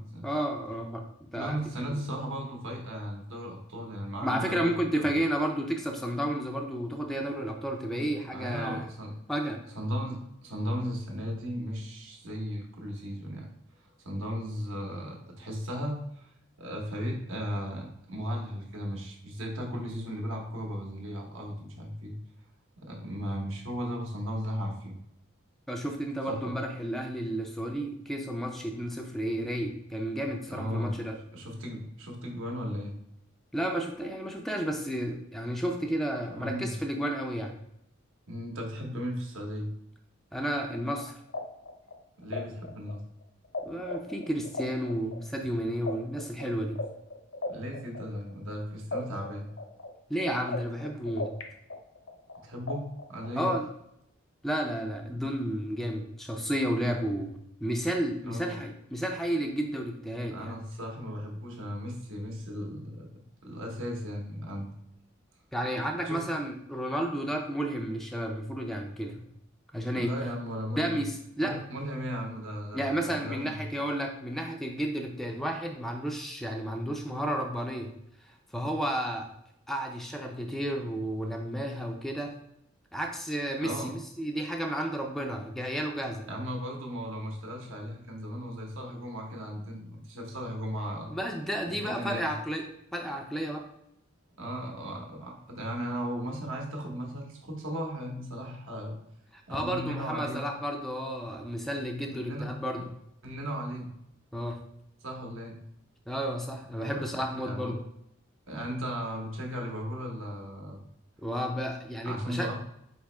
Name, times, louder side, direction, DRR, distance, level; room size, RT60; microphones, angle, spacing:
voice 1, 0.2-1.6 4.2-8.8 9.3-9.6 25.7-31.2 33.5-37.6 40.3-41.2 43.6-46.8 50.1-51.3 53.4-53.7 54.4-57.3 57.6-60.5 65.5-69.2 69.7-70.1 70.8-71.6 72.7-77.9 78.3-79.3 79.7-82.4 82.9-86.3 91.1-92.7 92.9-93.7 99.3-102.9 104.3-104.6 106.1-107.8 111.2-112.5, right 1 dB, ahead, 2 dB, 0.3 m, -32 dB
voice 2, 1.3-5.1 8.3-9.1 9.7-13.5 14.0-16.3 16.6-22.2 22.8-25.0 26.3-26.6 30.5-31.0 31.3-33.0 36.3-36.7 38.3-39.7 42.2-43.0 47.5-49.5 52.4-53.5 58.2-58.6 60.3-63.1 63.4-64.7 66.0-66.2 70.0-71.0 71.4-73.6 83.6-83.9 86.3-91.1 91.6-92.3 94.4-99.0 99.5-100.4 102.1-102.5 103.2-103.9 105.0-105.6 106.9-107.8 108.5-110.8 112.0-112.6, equal, 75° right, 0 dB, 1.0 m, -36 dB
sound 1, 40.7-43.6 43.9-48.6 48.9-51.4 51.7-53.4, left 3 dB, 60° left, 0.6 m, -37 dB
4.8 x 2.9 x 3.2 m, 0.78 s
head